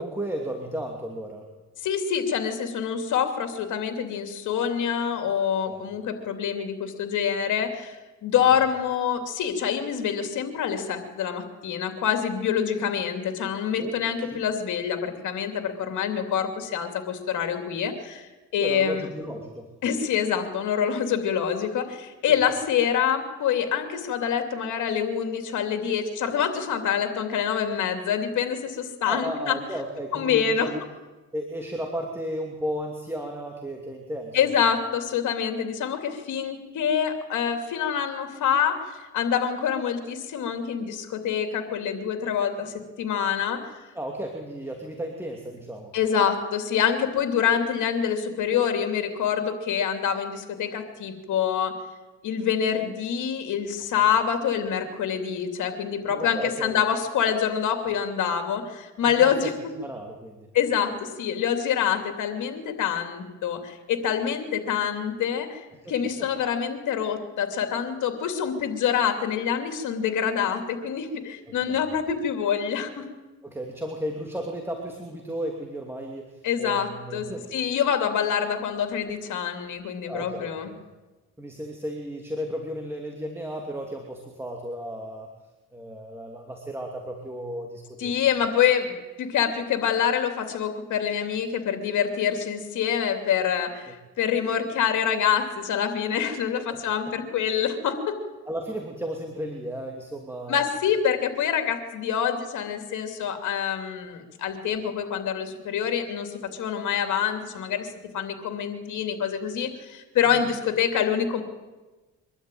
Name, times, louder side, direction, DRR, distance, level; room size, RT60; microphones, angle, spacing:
voice 1, 0.0-1.5 5.6-5.8 13.8-14.0 14.2-14.4 18.6-19.7 22.3-22.4 29.1-30.8 31.3-34.5 43.9-45.9 54.0-54.1 56.1-56.8 59.0-60.5 65.8-66.3 71.5-71.9 73.4-77.5 80.0-80.8 81.4-85.3 85.7-88.1 96.7-96.8 98.5-100.7 110.3-110.4, equal, 10° right, 1 dB, 2.7 m, -34 dB
voice 2, 1.8-8.0 8.2-19.0 19.8-29.6 30.1-30.7 34.3-43.9 45.9-51.8 52.2-59.5 60.5-65.6 65.9-72.9 76.4-80.7 88.0-98.1 100.5-107.9 108.1-111.4, left 8 dB, 80° left, 5 dB, 2.9 m, -26 dB
23.5 x 12.5 x 9.1 m, 1.2 s
cardioid pair, 90°, 30 cm